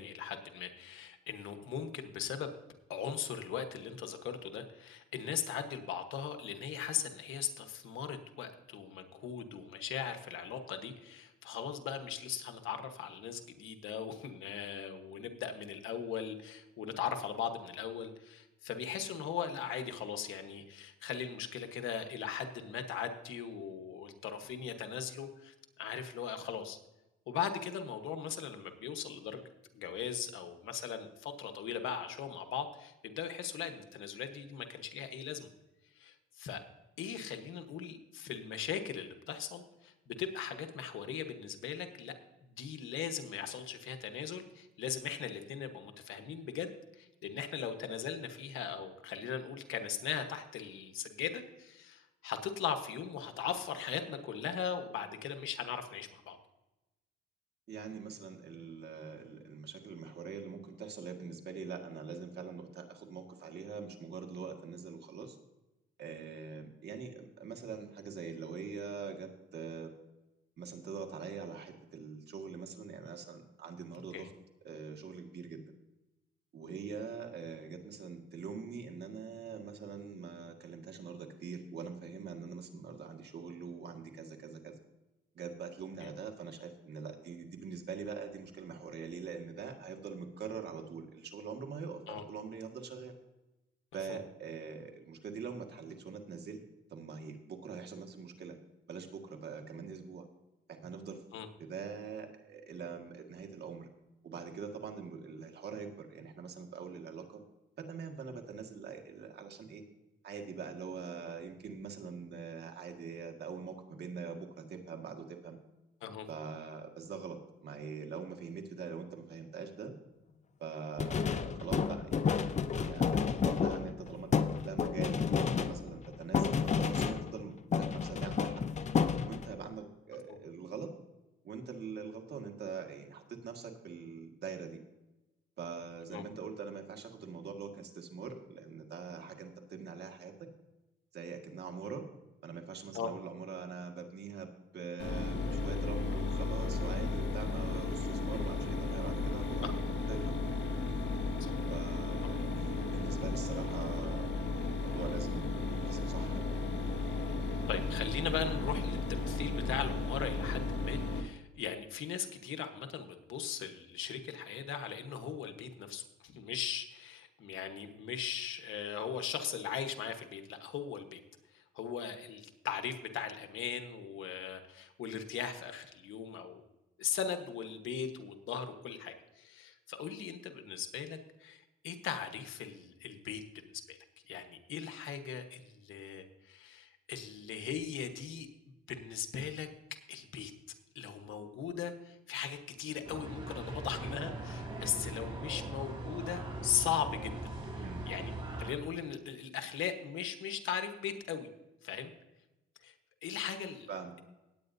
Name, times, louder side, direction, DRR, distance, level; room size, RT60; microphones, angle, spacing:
voice 1, 0.0-2.5 2.9-26.8 27.3-29.4 29.7-35.5 36.0-36.6 37.0-42.1 42.6-56.4 74.1-74.3 86.0-86.1 92.1-92.2 94.1-94.2 101.3-101.5 116.0-116.3 130.3-130.4 136.1-136.2 142.9-143.1 151.4-151.6 157.7-171.2 171.5-176.6 177.0-184.0 184.3-188.5 188.9-189.7 190.1-190.5 190.9-197.3 197.7-198.3 198.6-201.5 201.8-202.1 202.8-202.9 203.2-203.9, left 8 dB, 85° left, 7 dB, 1.2 m, -39 dB
voice 2, 57.7-65.4 66.0-69.9 70.6-74.3 74.6-75.6 76.5-84.8 85.3-93.1 93.9-96.6 96.9-98.6 98.9-100.3 100.7-101.2 101.6-103.9 104.2-107.4 107.8-109.8 110.2-115.6 116.3-119.9 120.6-122.4 122.7-128.6 129.2-130.9 131.4-134.8 135.6-140.3 141.1-142.1 142.4-150.3 151.7-156.5 197.7-198.1 203.9-204.2, right 6 dB, 55° right, 3 dB, 1.8 m, -44 dB
sound 1, 121.0-127.5 127.7-129.6, left 6 dB, 35° left, 0.6 m, -31 dB
Mechanisms, 145.0-161.2, left 3 dB, 60° left, 1.8 m, -34 dB
sound 2, 193.0-198.7, right 2 dB, 25° right, 3.5 m, -40 dB
18.5 x 8.8 x 2.7 m, 1.0 s
cardioid pair, 90°, 20 cm